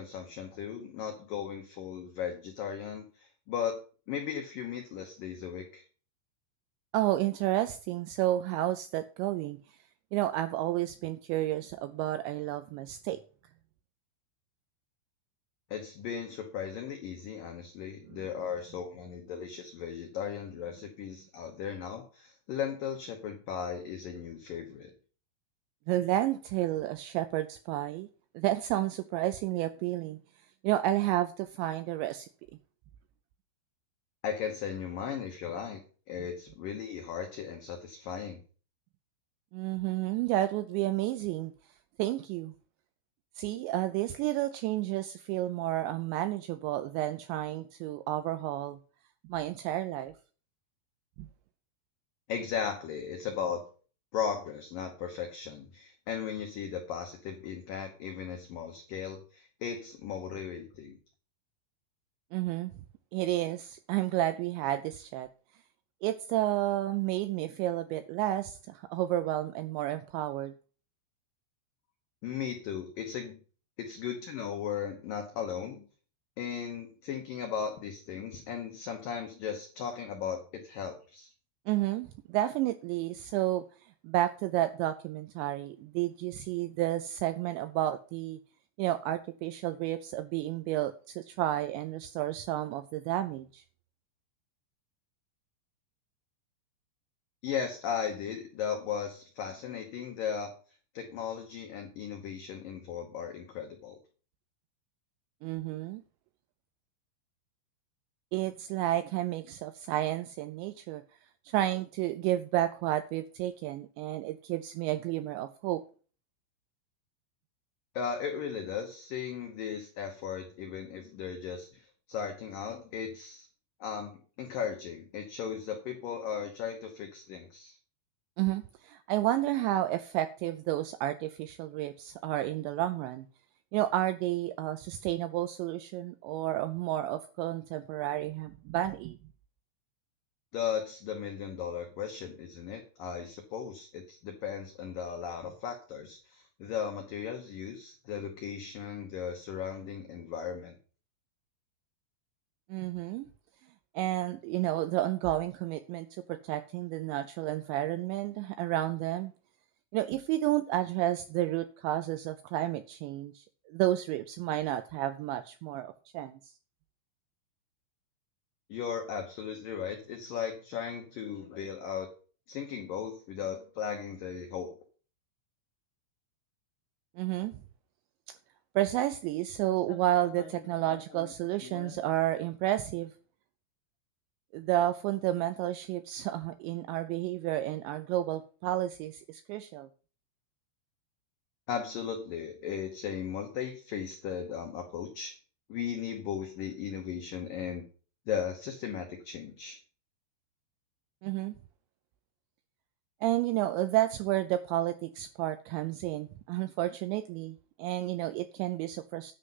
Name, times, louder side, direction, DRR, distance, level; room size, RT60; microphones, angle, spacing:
voice 1, 0.0-3.8 4.1-5.8 15.7-24.9 34.2-35.8 36.1-38.4 52.3-53.7 54.1-61.0 72.2-73.4 73.8-75.8 76.4-81.3 97.4-100.6 100.9-104.0 117.9-123.5 123.8-127.8 140.5-150.7 168.7-172.2 172.5-174.8 180.4-180.6 180.9-181.3 181.6-182.0 191.7-195.4 195.7-197.9 198.3-199.8, left 8 dB, 80° left, 4 dB, 1.9 m, -37 dB
voice 2, 6.9-9.6 10.1-13.2 18.1-18.2 25.9-28.1 28.3-30.2 30.6-32.3 39.5-41.5 42.0-42.5 43.4-48.8 49.2-50.1 51.2-51.3 62.3-62.7 63.1-65.3 66.0-70.5 81.7-83.7 84.0-88.4 88.8-93.6 105.4-106.0 108.3-111.0 111.5-115.8 128.4-133.3 133.7-139.2 152.7-153.3 154.0-159.3 159.9-166.5 177.2-177.6 178.8-183.1 184.5-189.9 201.2-201.5 203.2-209.3, right 14 dB, 85° right, 11 dB, 2.6 m, -31 dB
9.9 x 5.4 x 7.7 m, 0.38 s
omnidirectional pair, 5.7 m